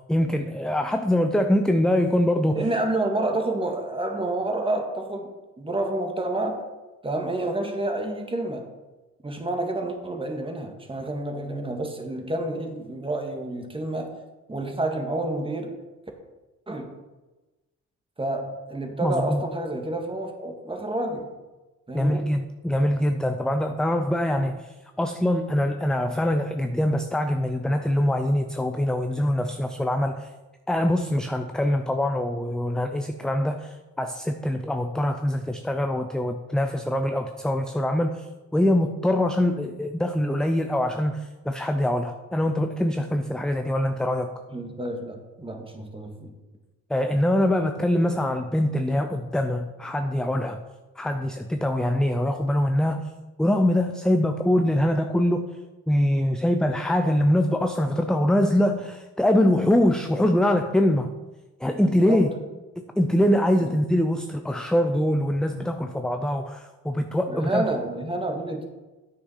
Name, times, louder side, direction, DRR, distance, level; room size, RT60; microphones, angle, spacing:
voice 1, 0.1-2.6 19.0-19.4 21.9-30.3 30.7-38.3 38.5-44.3 46.9-50.6 51.0-53.1 53.4-55.4 55.9-61.1 61.6-62.3 63.0-67.6, left 1 dB, ahead, 6 dB, 0.6 m, -23 dB
voice 2, 2.6-6.6 7.0-8.7 9.2-14.1 14.5-15.7 16.7-16.9 18.2-21.3 21.9-22.3 44.5-46.3 61.8-62.3 63.6-63.7 67.3-68.7, right 2 dB, 20° right, 4 dB, 1.8 m, -29 dB
9.3 x 6.4 x 5.6 m, 1.1 s
cardioid pair, 90°, 30 cm